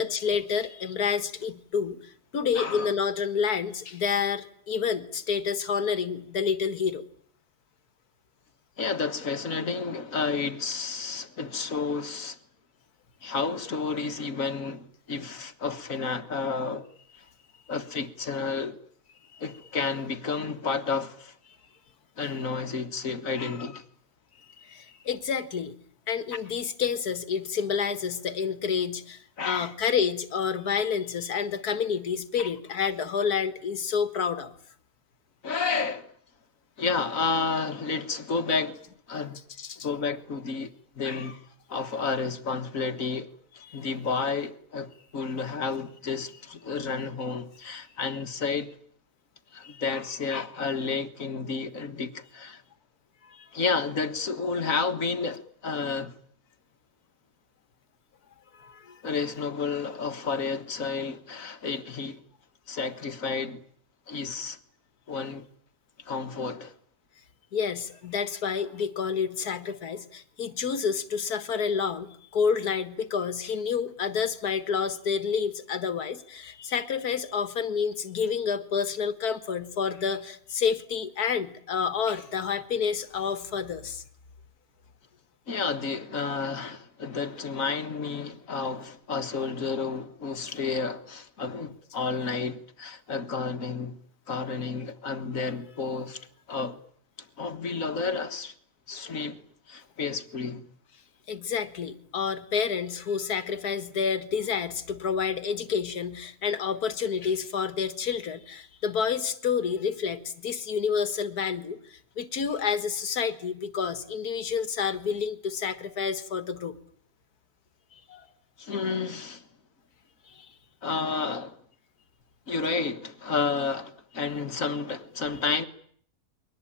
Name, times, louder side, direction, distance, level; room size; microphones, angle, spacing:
voice 1, 0.0-7.0 19.3-19.4 24.6-25.7 26.1-34.5 39.6-39.9 43.6-43.8 49.6-49.8 53.2-53.5 58.5-59.0 67.5-84.0 101.3-116.8 117.9-118.3 120.3-120.5, left 6 dB, 70° left, 2.1 m, -29 dB
voice 2, 2.6-2.9 8.8-12.4 13.2-16.9 17.7-18.8 19.4-21.3 22.2-23.9 26.3-26.4 29.4-29.7 32.4-32.5 35.4-36.1 36.8-38.8 39.1-39.4 39.8-41.4 41.7-43.3 43.7-48.7 49.5-52.6 53.5-56.1 59.0-62.2 62.7-63.6 64.1-64.6 65.1-65.5 66.1-66.7 85.5-94.0 94.3-96.8 97.4-98.5 98.9-99.4 99.7-100.7 118.6-119.5 120.8-121.6 122.5-125.7, left 4 dB, 55° left, 1.9 m, -31 dB
30.0 x 22.5 x 8.8 m
omnidirectional pair, 1.7 m